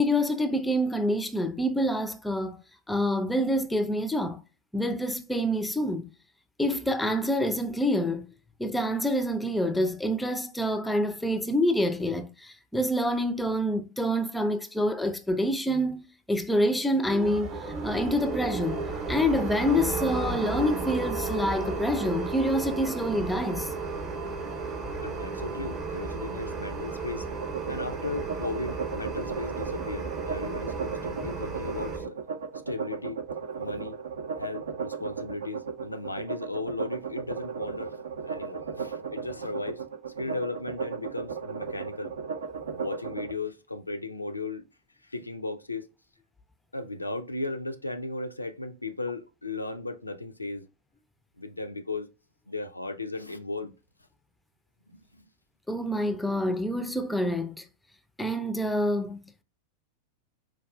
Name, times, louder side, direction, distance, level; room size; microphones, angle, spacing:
voice 1, 0.0-2.6 2.9-4.4 4.7-6.1 6.6-8.3 8.6-23.7 55.7-57.6 58.2-59.2, equal, 5° left, 0.4 m, -27 dB
sound 1, 17.0-32.0, right 4 dB, 30° right, 0.7 m, -33 dB
voice 2, 25.0-27.3 27.7-32.2 32.7-33.2 33.6-34.0 34.4-39.8 40.2-42.1 42.7-44.6 45.0-45.8 46.7-50.7 51.4-52.1 52.5-53.8 54.9-55.2, left 2 dB, 85° left, 0.4 m, -36 dB
sound 2, 27.3-43.3, right 6 dB, 65° right, 0.4 m, -36 dB
4.5 x 2.3 x 2.3 m
figure-of-eight pair, 90°, 0 cm